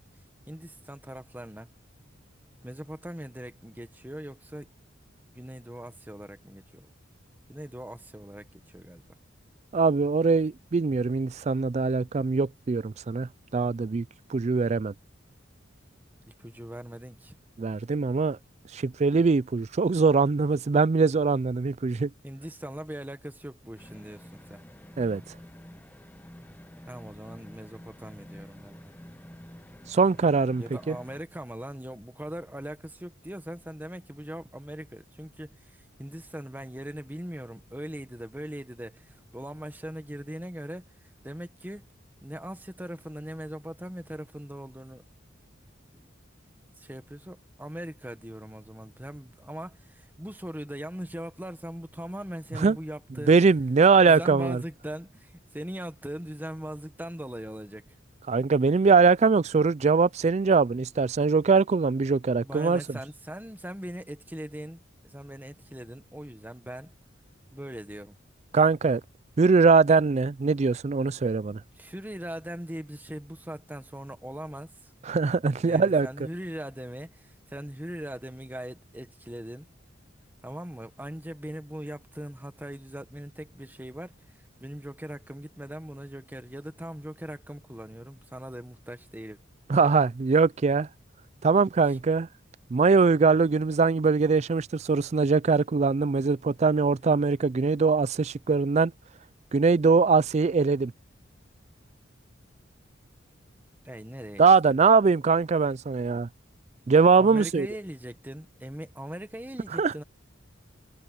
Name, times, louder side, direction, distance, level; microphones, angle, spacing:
voice 1, 0.5-1.7 2.6-4.7 5.3-6.9 7.5-9.0 16.2-17.4 22.2-24.6 26.9-28.9 30.6-41.9 42.2-45.0 45.9-46.1 46.8-53.4 54.0-57.9 62.4-66.9 67.5-68.2 71.8-74.9 75.6-79.7 80.4-84.1 84.6-89.4 89.8-89.9 91.9-92.0 103.8-104.4 107.2-110.0, equal, 10° right, 1.4 m, -40 dB
voice 2, 9.7-14.0 14.3-14.9 17.6-18.4 18.7-22.1 25.0-25.2 29.9-31.0 52.5-52.8 53.3-54.6 58.3-63.0 68.5-69.0 69.4-71.6 75.1-76.1 89.7-90.9 91.4-92.3 92.7-98.9 99.5-100.9 104.4-106.3 106.9-107.7 109.7-109.9, right 4 dB, 35° right, 0.4 m, -22 dB
sound 1, 23.8-31.2, equal, 10° left, 1.0 m, -48 dB
head